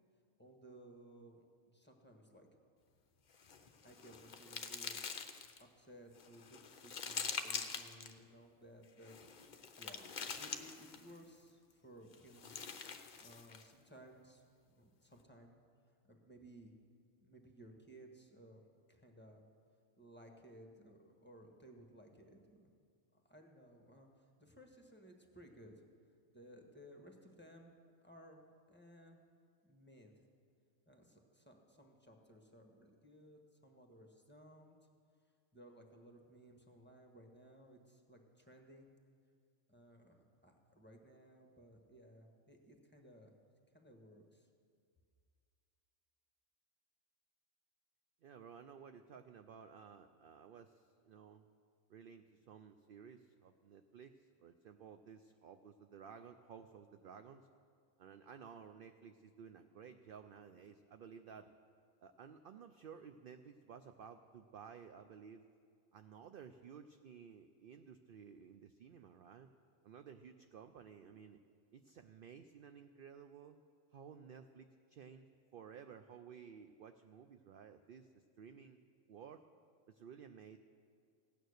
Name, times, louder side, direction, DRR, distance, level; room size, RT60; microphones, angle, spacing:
voice 1, 0.4-1.4 1.7-2.5 3.6-5.0 5.6-12.6 12.9-14.4 14.8-15.6 16.0-16.7 17.2-18.6 18.9-19.4 20.0-22.7 23.1-25.8 26.3-27.7 28.0-28.4 28.7-29.2 29.6-30.3 30.9-34.8 35.5-39.0 39.7-43.3 43.7-44.5, equal, 10° left, 2 dB, 1.2 m, -59 dB
sound 1, 3.3-5.6 6.2-8.1 9.0-11.2 12.1-13.7, left 6 dB, 45° left, 0.7 m, -45 dB
voice 2, 48.2-51.5 51.9-57.5 58.0-61.5 62.0-65.4 65.9-69.5 69.8-71.4 71.7-73.6 73.9-75.3 75.5-78.1 78.4-78.8 79.1-79.4 79.9-80.6, right 7 dB, 65° right, 8 dB, 0.5 m, -55 dB
16.5 x 9.2 x 6.5 m, 2.2 s
omnidirectional pair, 1.4 m